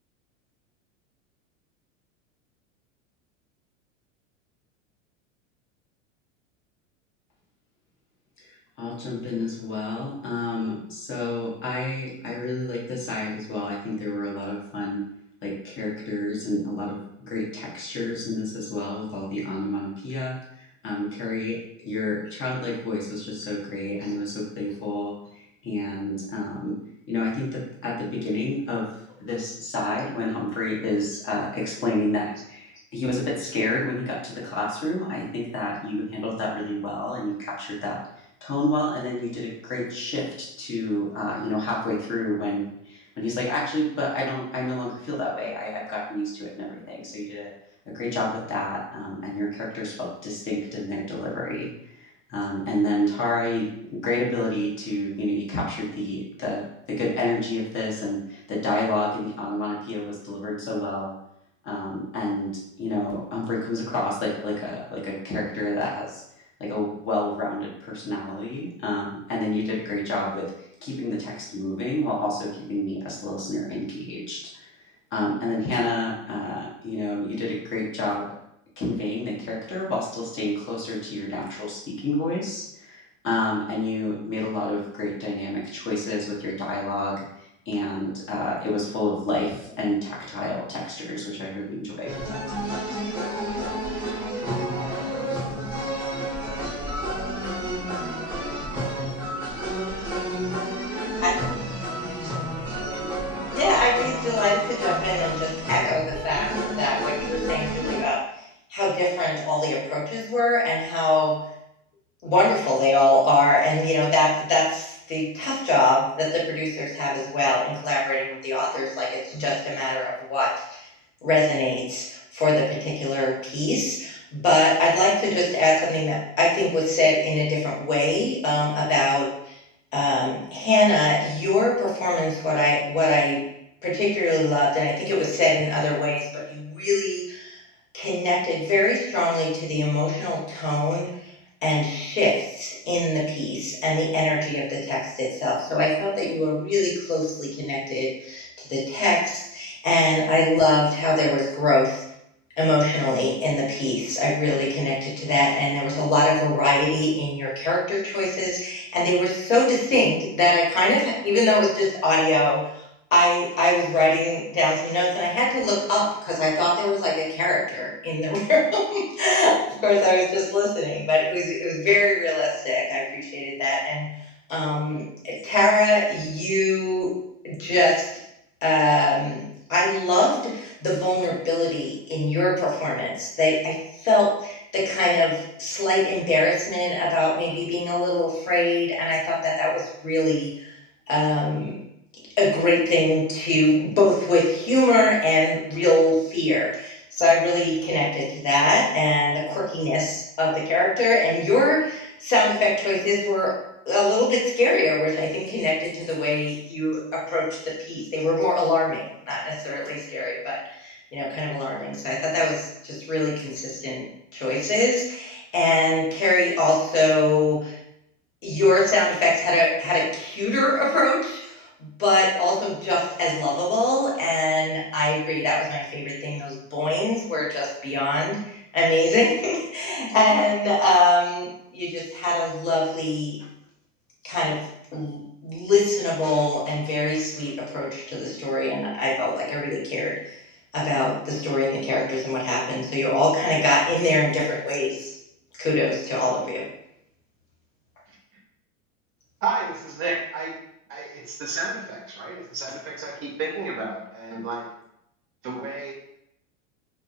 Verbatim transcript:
I'll jump in as well. Um, so I I really like the side as well. I think there were a lot of fun like characters and a lot of great textures in this as well with all the onomatopoeia. Um, Carrie, your childlike voice was just so great and it was so playful. And um, you know, I think that at the beginning of this side, when Humphrey is uh, explaining that he was a bit scared when he got to the classroom, I think that you handled that really well and you captured that tone well, and then you did a great shift to uh, you know halfway through when when he's like, actually, but I don't, I no longer feel that way. I, I've gotten used to it and everything. So you did a, a great job with that, um, and your characters felt distinct in their delivery. Um, and then Tara, great ability to you know you captured the the the good energy of this, and the dialogue and the onomatopoeia was delivered so well. Um, and you know Humphrey comes across like like a like a character that has like a well-rounded personality, um, and then you did a great job with keeping the text moving while also keeping me as the listener engaged. Um, and then Hannah, uh, you know, you did a great job conveying the character while still staying closer to your natural speaking voice. Um, and you made a lot of great dynamic choices with your dialogue, and uh, it was full of life and tactile textures, which I really enjoyed. Like to jump in and just echo the fact that what you were saying, Julie, about how different all the approaches were and how wonderful they all are. And you know that that's the tough job that the producers have as well in collaborating with the authors. Like it's just a matter of what resonates for the particular piece. But I'd like to just add something that I think was said in a different way um, about um, Hannah. Your performance, what I what I particularly loved, and I think it was said in other ways, but you really connected very strongly to the emotional tone and shifts in the piece and the energy of the text itself. So I felt that you were really closely connected to the text, and I loved how there was growth emotionally in the piece. I really connected to that, and there was a lot of variety in your character choices, and they were so distinct that I kind of, even though it was just audio, I, I was writing down some notes, and I had to look up because I thought there was like a character in the room. Of course, I was just listening, but it was it was very realistic. I appreciated that. And um, Tara, you just, um, I loved the vulnerability in your performance. They, I felt the kind of slight embarrassment about maybe being a little afraid, and I thought that that was really um, a great thing to, both with humor and real fear. So I really connected to that and the quirkiness of the character. And your sound effect choices were a little bit scarier, which I think connected to the way you approached the piece. They were more alarming, not necessarily scary, but you know, kind of alarming. So I thought that was just really consistent choices. And Carrie, also, your sound effects had a had a cuter approach, but also just as lovable, and I agree, that was my favorite thing. Those boings were just beyond amazing. And um, you just had a lovely kind of listenable and very sweet approach to the story, and I felt like I really cared about the story and the characters and what happened. So you all kind of got in there in different ways. Kudos to all of you. Hi, this is Nick. I It's the sound effects, right? It's the sound effects I keep thinking about. And like the way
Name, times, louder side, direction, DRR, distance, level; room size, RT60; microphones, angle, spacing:
voice 1, 8.8-15.0 15.4-21.6 21.8-26.8 27.1-28.8 29.2-47.5 47.9-51.7 52.0-53.6 53.9-61.1 61.6-62.5 62.8-66.2 66.6-70.4 70.8-74.7 75.1-78.2 78.8-92.1 100.3-100.7 103.0-103.1, left 2 dB, 30° left, -4 dB, 1.0 m, -29 dB
sound 1, 92.1-108.0, equal, 5° right, 0.8 m, -30 dB
voice 2, 103.5-106.5 106.8-108.2 108.7-111.4 112.2-120.9 121.2-129.5 129.9-133.4 133.8-137.6 137.9-141.3 141.6-152.0 152.6-162.6 163.1-174.1 174.5-177.1 177.4-178.2 178.6-179.4 179.7-190.7 191.1-191.8 192.4-203.5 203.9-214.0 214.3-217.8 218.4-233.4 234.2-234.6 234.9-240.4 240.7-245.1 245.6-246.6, left 2 dB, 75° left, -4 dB, 1.2 m, -22 dB
voice 3, 249.4-250.6 250.9-254.7 255.4-255.9, right 3 dB, 35° right, 0 dB, 0.6 m, -31 dB
2.5 x 2.2 x 2.4 m, 0.76 s
hypercardioid pair, 100°, 39 cm